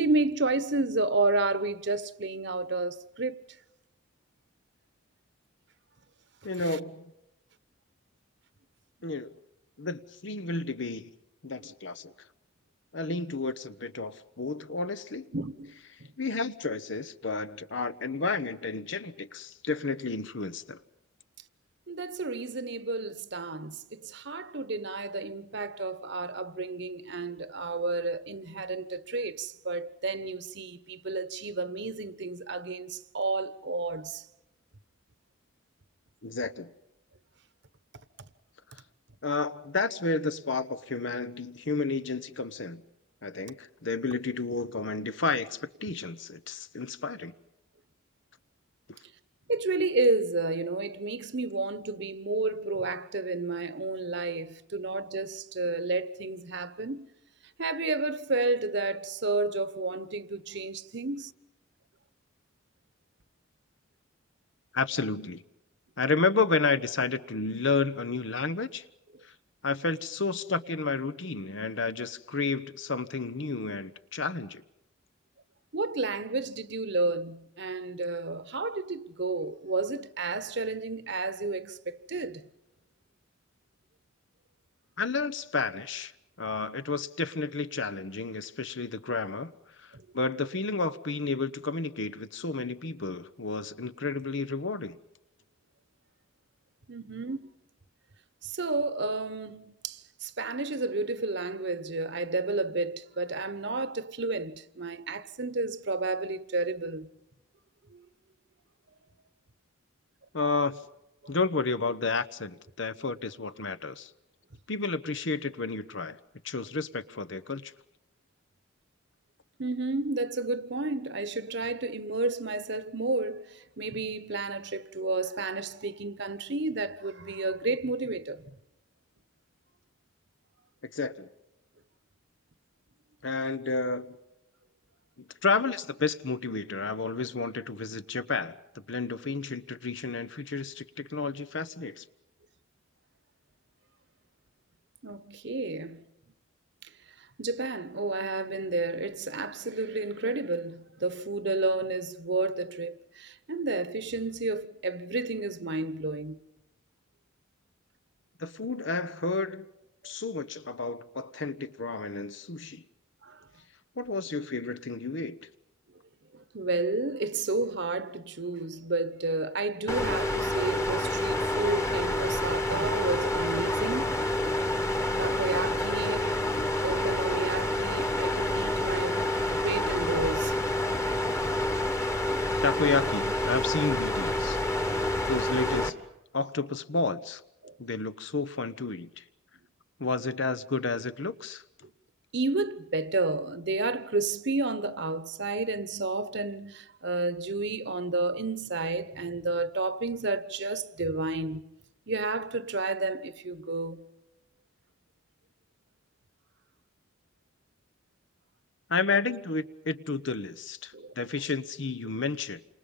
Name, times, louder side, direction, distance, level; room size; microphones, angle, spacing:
voice 1, 0.0-3.4 15.3-15.8 21.9-34.2 49.5-57.1 57.6-61.3 75.7-82.4 89.9-90.0 96.9-97.5 98.4-107.1 107.9-108.0 111.2-111.3 119.6-128.4 145.0-146.0 147.4-156.4 163.2-163.4 166.3-174.2 175.2-176.4 176.8-180.6 187.6-187.8 192.3-201.6 202.1-204.0 210.9-211.1, right 3 dB, 60° right, 1.2 m, -31 dB
voice 2, 6.4-7.1 9.0-9.3 9.8-11.1 11.4-12.1 12.9-15.3 16.2-20.8 36.2-36.7 39.2-42.8 43.2-47.3 48.9-49.0 64.7-65.4 66.0-68.8 69.6-74.6 85.0-86.1 86.4-89.5 89.8-89.9 90.1-95.0 110.3-110.8 111.3-114.1 114.7-116.2 116.4-117.7 130.8-131.3 133.2-134.2 135.4-138.6 138.9-142.0 158.4-159.6 160.0-162.8 164.0-165.4 182.6-184.6 185.3-186.0 186.3-187.4 187.8-189.2 190.0-191.6 208.9-212.6, left 4 dB, 65° left, 1.0 m, -31 dB
sound 1, 169.9-185.9, left 1 dB, 15° left, 1.4 m, -28 dB
29.0 x 26.5 x 5.5 m
head